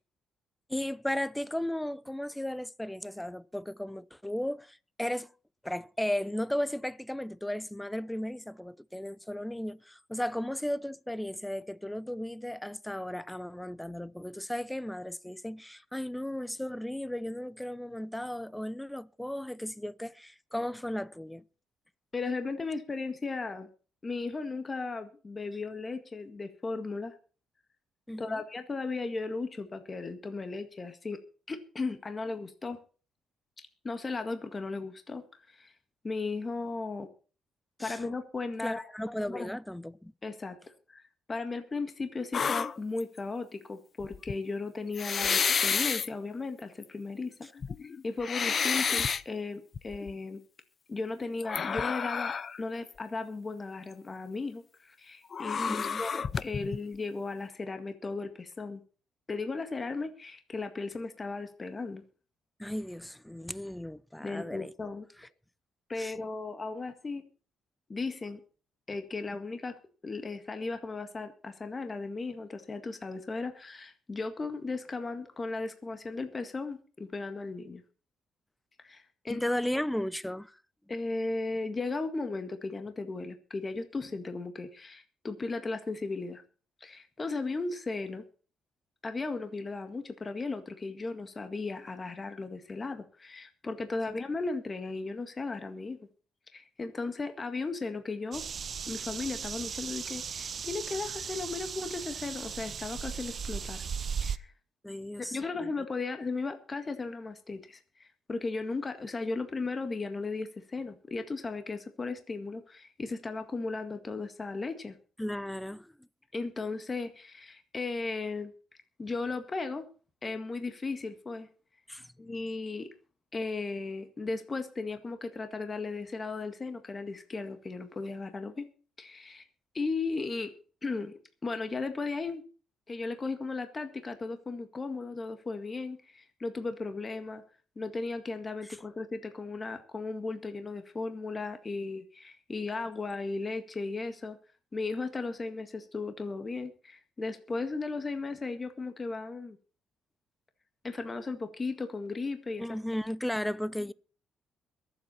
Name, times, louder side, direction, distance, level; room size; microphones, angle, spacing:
voice 1, 0.7-5.3 5.6-21.4 28.1-28.4 37.8-38.0 38.6-40.1 55.6-56.0 62.6-64.7 65.2-65.3 66.0-66.1 79.3-80.6 94.1-94.2 104.8-105.7 115.2-116.1 121.9-122.1 138.7-138.8 152.6-153.9, left 1 dB, 5° left, 0.7 m, -35 dB
voice 2, 22.1-23.7 24.0-27.2 28.2-31.2 31.5-32.8 33.6-35.7 36.0-37.1 37.8-38.8 39.3-39.5 40.2-40.6 40.9-47.3 47.8-50.4 50.9-58.8 59.3-62.0 64.2-65.1 65.9-67.2 67.9-68.4 68.9-69.8 70.0-77.8 78.8-79.6 80.9-86.4 86.8-88.2 89.0-96.0 96.5-98.4 98.9-103.8 104.2-104.5 105.2-115.0 116.3-118.5 119.0-119.9 120.2-121.5 122.2-122.9 123.3-128.7 129.0-129.4 129.7-130.5 130.8-132.4 132.9-137.4 137.8-144.4 144.7-149.6 150.8-152.7, left 3 dB, 30° left, 1.8 m, -36 dB
sound 1, 42.3-43.2 44.0-44.3 44.9-46.1 46.8-46.9 47.4-49.2 49.7-50.1 51.4-52.6 52.9-53.0 55.3-56.8, left 6 dB, 45° left, 0.6 m, -30 dB
sound 2, 98.3-104.4, right 7 dB, 50° right, 0.8 m, -37 dB
22.5 x 8.0 x 4.3 m
cardioid pair, 90°, 0 cm